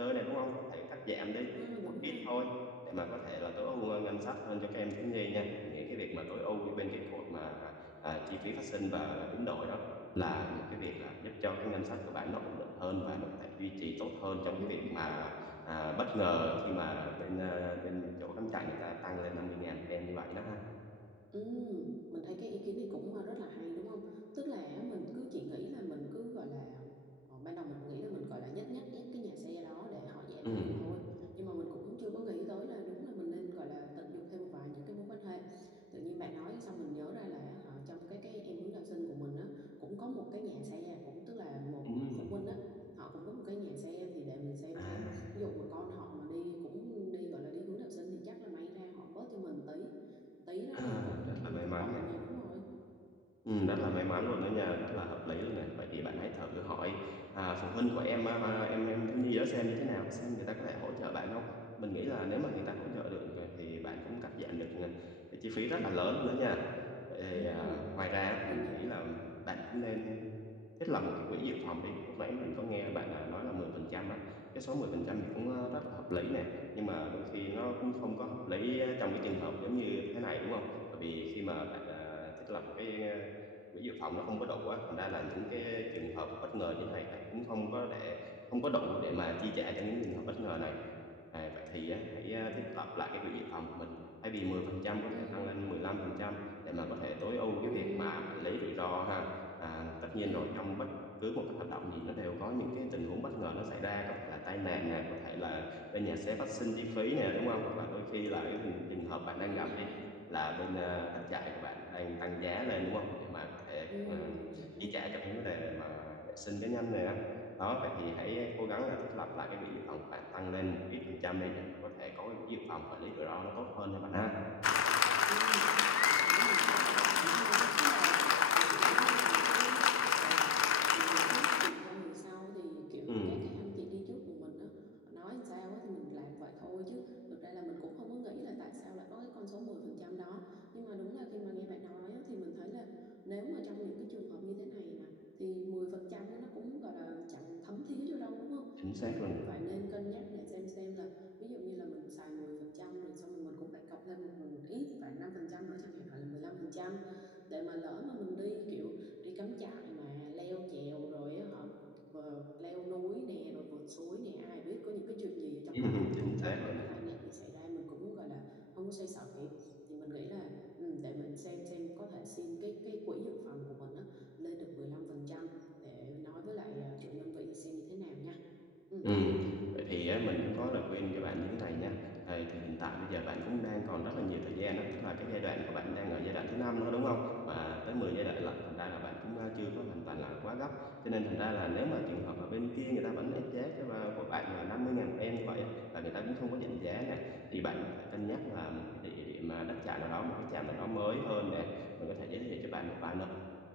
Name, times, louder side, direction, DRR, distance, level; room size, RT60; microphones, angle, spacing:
voice 1, 0.0-1.5 2.0-2.5 2.9-7.7 8.0-9.8 10.2-13.3 13.6-15.3 15.6-20.6 30.4-30.7 41.9-42.3 44.7-45.2 50.7-52.0 53.4-61.5 61.8-65.2 65.4-66.6 67.1-70.3 70.8-76.5 76.7-80.6 80.9-83.3 83.7-86.3 86.5-88.1 88.5-90.7 91.3-93.9 94.2-96.4 96.6-99.3 99.6-100.8 101.2-109.8 110.3-114.4 114.8-117.2 117.6-124.3 133.1-133.4 148.8-149.4 165.7-166.9 179.0-179.3 179.7-203.3, left 1 dB, 20° left, 0 dB, 2.4 m, -38 dB
voice 2, 1.5-2.2 14.6-15.2 21.3-26.9 27.3-31.0 31.4-42.6 43.0-49.9 50.5-52.7 67.3-67.9 68.4-69.0 92.4-92.8 95.1-95.4 97.6-98.6 100.2-100.5 109.3-110.1 113.9-115.0 125.3-125.7 126.0-128.2 128.5-134.8 135.1-142.9 143.2-145.1 145.4-148.7 149.0-151.1 151.4-161.7 162.1-169.5 169.9-175.5 175.8-178.4 178.9-179.1, right 1 dB, 20° right, 0 dB, 2.8 m, -45 dB
Applause, 124.6-131.7, left 7 dB, 80° left, 0.7 m, -29 dB
25.0 x 17.5 x 6.7 m, 2.3 s
head